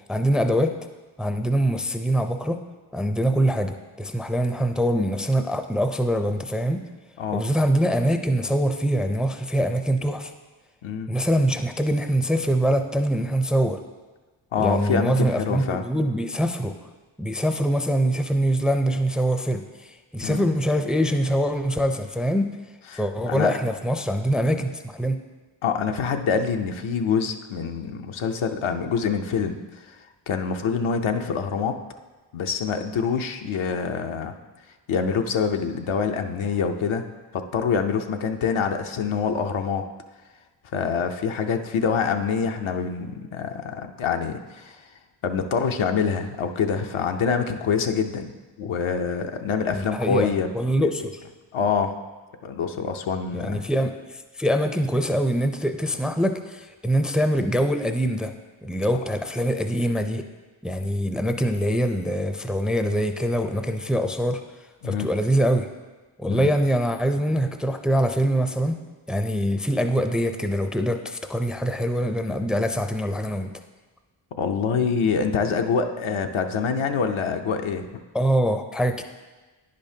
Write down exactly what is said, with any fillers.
عندنا ادوات، عندنا ممثلين عباقرة، عندنا كل حاجة تسمح لنا ان احنا نطور من نفسنا لأ- لأقصى درجة، انت فاهم. اه. وبالذات عندنا اماكن نصور فيها، يعني مصر فيها اماكن تحفة. امم. مثلا مش هنحتاج ان احنا نسافر بلد تانية ان احنا نصور. اه، في يعني معظم اماكن حلوة الافلام فعلا. الهوليوود بيسافروا، بيسافروا مثلا يسافر نيوزيلندا عشان يصور فيلم، يسافر مش عارف ايه عشان يصور مسلسل، فاهم. فهو لا، احنا انا في مصر عندنا اماكن تسمح لنا. اه انا في حد قال لي ان في جزء من مسلسل، آه جزء من فيلم كان المفروض ان هو يتعمل في الاهرامات، بس ما قدروش ي... يعملوه بسبب الدواعي الامنيه وكده، فاضطروا يعملوه في مكان تاني على اساس ان هو الاهرامات. ففي حاجات في دواعي امنيه احنا بن... آه يعني ما بنضطرش نعملها او كده، فعندنا اماكن كويسه جدا ونعمل دي افلام حقيقة، قويه. ولا الأقصر. اه، الاقصر واسوان. يعني في أم... في اماكن كويسة قوي ان انت ت- تسمح لك ان انت تعمل الجو القديم ده، الجو بتاع الافلام القديمة دي. يعني الاماكن اللي هي الفرعونية اللي زي كده، والاماكن اللي فيها اثار، فبتبقى مم. لذيذة قوي. والله مم. يعني انا عايز منك اقتراح كده على فيلم مثلا، يعني في الاجواء ديت كده، لو تقدر تفتكر لي حاجة حلوة نقدر نقضي عليها ساعتين ولا حاجة انا وانت. والله انت عايز اجواء آه، بتاعت زمان يعني، ولا اجواء ايه؟ اه حاجة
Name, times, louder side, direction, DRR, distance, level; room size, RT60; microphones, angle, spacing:
voice 1, 0.1-0.7 1.2-2.6 2.9-6.8 7.3-10.3 11.1-13.8 14.6-16.7 17.2-22.5 22.9-25.2 49.7-51.1 53.3-58.3 58.6-60.2 60.6-64.4 64.8-65.7 66.2-68.8 69.1-73.5 78.1-79.0, equal, ahead, 7 dB, 0.4 m, -24 dB
voice 2, 7.2-7.5 10.8-11.1 14.5-15.8 20.2-20.4 22.9-23.5 25.6-30.0 30.3-31.8 32.3-34.3 34.9-37.0 37.3-39.9 40.7-44.8 45.2-48.3 48.6-50.5 50.8-50.9 51.5-52.0 52.4-53.6 64.8-65.1 66.3-66.5 74.4-77.9, left 6 dB, 70° left, 5 dB, 0.7 m, -25 dB
10.0 x 5.3 x 2.8 m, 1.2 s
supercardioid pair, 40°, 49 cm